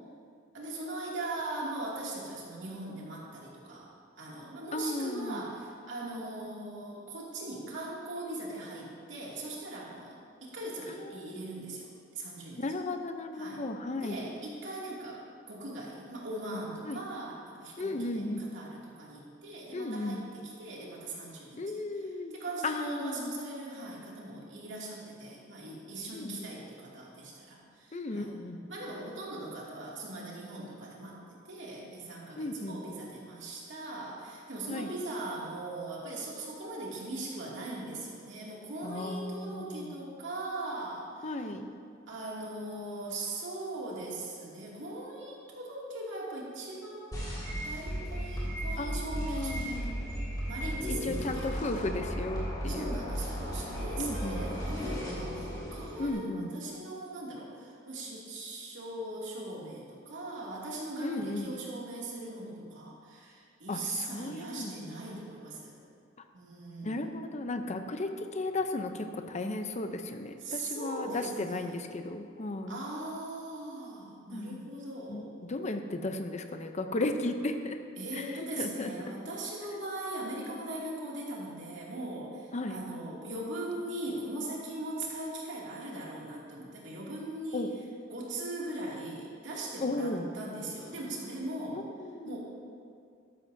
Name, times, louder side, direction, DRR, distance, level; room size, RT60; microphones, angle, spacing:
voice 1, 0.5-3.9 4.2-12.6 13.3-13.6 14.0-28.3 28.7-41.5 42.1-47.3 47.6-49.9 50.5-51.5 52.7-65.7 66.3-67.2 70.4-71.8 72.7-75.3 78.0-87.7 88.1-91.8 92.2-92.4, right 2 dB, 65° right, -4 dB, 2.5 m, -40 dB
voice 2, 4.7-5.4 11.0-11.4 12.6-14.2 16.8-17.0 17.8-18.4 19.7-20.2 21.6-22.3 22.6-23.3 26.1-26.5 27.9-28.6 32.4-32.8 34.7-34.9 38.8-39.9 41.2-41.7 48.8-50.0 50.9-52.9 54.0-54.4 56.0-56.5 61.0-61.5 63.7-64.8 66.8-72.8 74.3-74.7 75.1-77.8 78.1-78.2 78.6-78.9 82.5-82.8 87.5-87.7 89.8-90.3 91.7-92.4, left 2 dB, 35° left, 6 dB, 0.6 m, -35 dB
sound 1, 47.1-56.1, equal, 20° left, 3.1 m, -35 dB
13.5 x 12.0 x 2.7 m, 2.3 s
head